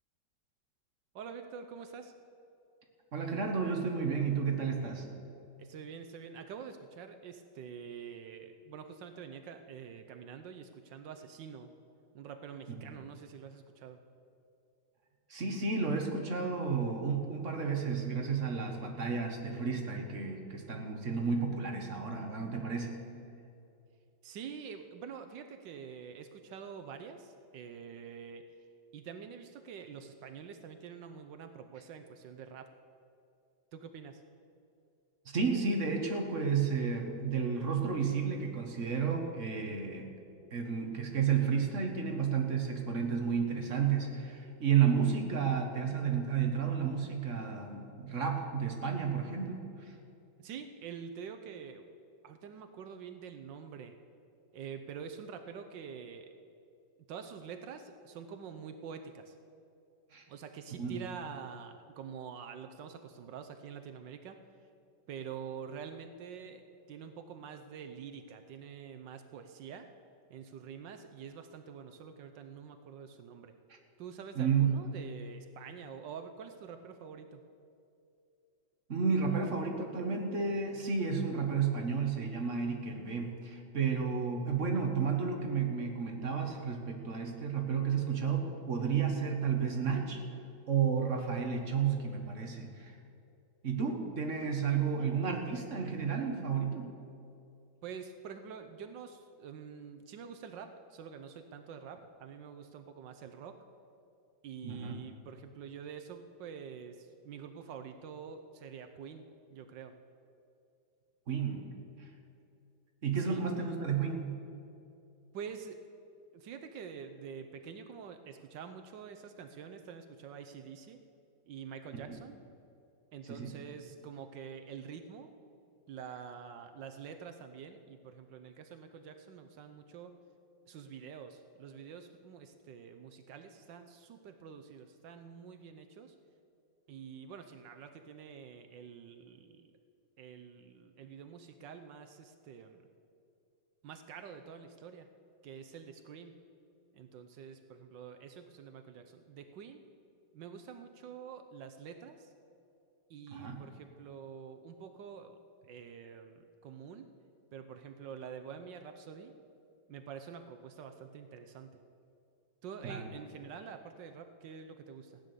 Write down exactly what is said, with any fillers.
Hola Víctor, ¿cómo estás? Hola Gerardo, yo estoy muy bien. ¿Y tú qué tal estás? Estoy bien, estoy bien. Acabo de escuchar este, bueno, justamente venía ca- eh, caminando y escuchando Asesino, un rapero mexicano, no sé si lo has escuchado. Sí, sí, lo he escuchado un, un par de veces gracias a las batallas de freestyle que, que están siendo muy populares ahora, ¿verdad? ¿No te parece? Sí, bueno, fíjate que he escuchado varias eh, y también he visto que los españoles también tienen una muy buena propuesta en cuestión de rap. ¿Tú qué opinas? Sí, sí, de hecho, pues eh, del rostro visible que considero eh, en- que es, que es el freestyle, tienen bastantes exponentes muy interesantes. Y en la música, ¿te has adent- adentrado en la música rap de España, por ejemplo? Sí, el, te digo que ahorita no me acuerdo bien del nombre, eh, pero es un rapero que todas sus letras son como muy poéticas. O sea, que sí Mm. tira como a lo que estamos acostumbrados aquí en Latinoamérica, pero realmente tiene un poco más de lírica, tiene más poesía en sus rimas y es bastante bueno, solo que ahorita no me acuerdo de su nombre. ¿Tú sabes de alguno Mm. de España? O, o a ver, ¿cuál es tu rapero favorito? Mi rapero favorito actualmente, sí, es un rapero español, se llama Eric Hervé. Pero eh, bueno, tomando lo que me, me comentabas respecto a este rapero que has escuchado, podría ser tal vez Nach o Rafael Echowski, me parece. ¿Y tú? ¿Tienes algo, algún artista en general favorito? Pues, por ejemplo, yo no, s- mm, sí me gusta el rap, solo que no soy tanto de rap. A mí me gusta un poco más el rock. Ajá. Y, por ejemplo, yo de eso, pues, mi grupo favorito sería Queen, yo creo. Queen. ¿Y qué es lo que Sí, más te gusta de Queen? pues, fíjate que de, de pequeño como escuchaba mucho esas canciones, también escuchaba A C/D C y Michael Ujú. Jackson. Sí, sí. Entonces, como que el ritmo, la, las letras también, y por ejemplo, en el caso de Michael Jackson me gustaban mucho sus videos. Los videos mu- este, musicales estaban súper producidos, estaban muy bien hechos. Y bueno, sin hablar que tiene el, el, el video musical más, este, más caro de toda la historia, que es el de Scream. Entonces, por ejemplo, eso en cuestión de Michael Jackson. De Queen, me gustan mucho las letras y, Ajá. por ejemplo, un poco eh, común, pero por ejemplo, la de Bohemia Rhapsody me parece una propuesta bastante interesante. Tú, en, Claro. en general, aparte del rap, ¿qué es lo que te gusta?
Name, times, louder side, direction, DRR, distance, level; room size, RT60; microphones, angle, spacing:
voice 1, 1.1-2.1 5.6-11.7 12.1-14.0 24.2-28.4 28.9-32.7 33.7-34.2 50.4-51.9 52.2-53.9 54.5-56.3 57.1-59.3 60.3-64.4 65.1-69.9 70.3-73.5 74.0-77.4 97.8-103.5 104.4-109.2 109.5-109.9 113.1-113.4 115.3-115.8 116.3-121.0 121.5-122.4 123.1-125.3 125.9-130.1 130.7-136.1 136.9-139.7 140.2-142.9 143.8-145.1 145.4-146.3 146.9-149.8 150.3-152.3 153.1-157.1 157.5-159.3 159.9-161.8 162.6-165.2, right 7 dB, 80° right, 7 dB, 1.5 m, -47 dB
voice 2, 3.1-5.1 15.3-23.0 35.3-40.1 40.5-49.9 60.1-60.2 60.8-61.0 74.3-74.7 78.9-90.2 90.7-92.9 93.6-96.9 104.6-104.9 111.3-111.6 112.0-112.1 113.0-114.4 121.9-122.2 123.3-123.6 153.3-153.6 162.8-163.0, right 6 dB, 45° right, 3 dB, 1.7 m, -32 dB
16.0 x 9.8 x 6.8 m, 2.6 s
omnidirectional pair, 2.0 m